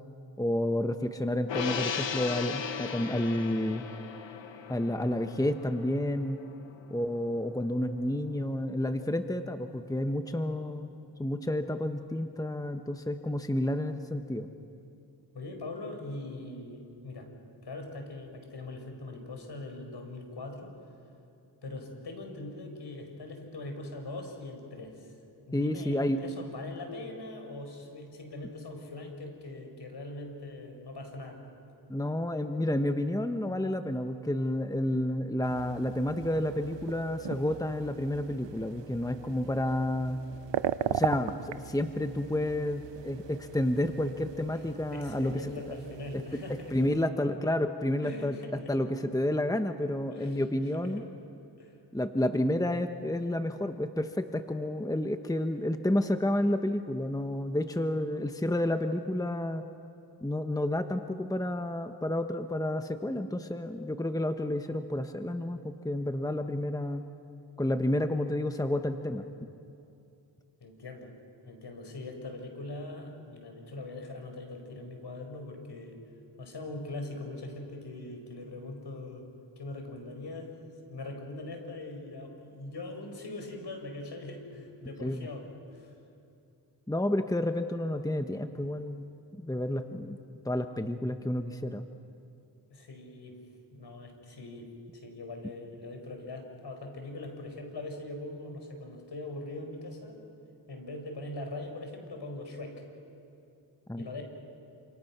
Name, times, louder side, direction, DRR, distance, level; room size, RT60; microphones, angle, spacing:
voice 1, 0.4-3.9 4.7-6.4 6.9-10.9 11.2-14.5 25.5-26.2 31.9-40.2 40.9-45.4 46.1-51.0 51.9-59.6 60.2-67.1 67.6-69.2 85.0-85.3 86.9-89.1 89.4-90.2 90.4-91.9 103.9-104.1, left 1 dB, 10° left, 7 dB, 1.3 m, -30 dB
Gong, 1.5-8.1 8.4-8.6, left 7 dB, 90° left, 1.4 m, -38 dB
voice 2, 15.3-17.3 17.6-20.7 21.6-25.1 25.5-31.4 44.9-47.0 48.0-48.7 50.1-50.5 50.7-50.9 51.6-51.8 70.6-71.1 71.5-76.0 76.4-79.3 79.6-80.5 80.9-85.9 92.7-93.4 93.7-100.3 100.7-102.8 104.0-104.2, left 2 dB, 70° left, 4 dB, 5.2 m, -41 dB
sound 1, 35.4-47.1, right 10 dB, 80° right, 0.8 m, -39 dB
28.0 x 27.5 x 6.1 m, 2.6 s
cardioid pair, 50°, 43 cm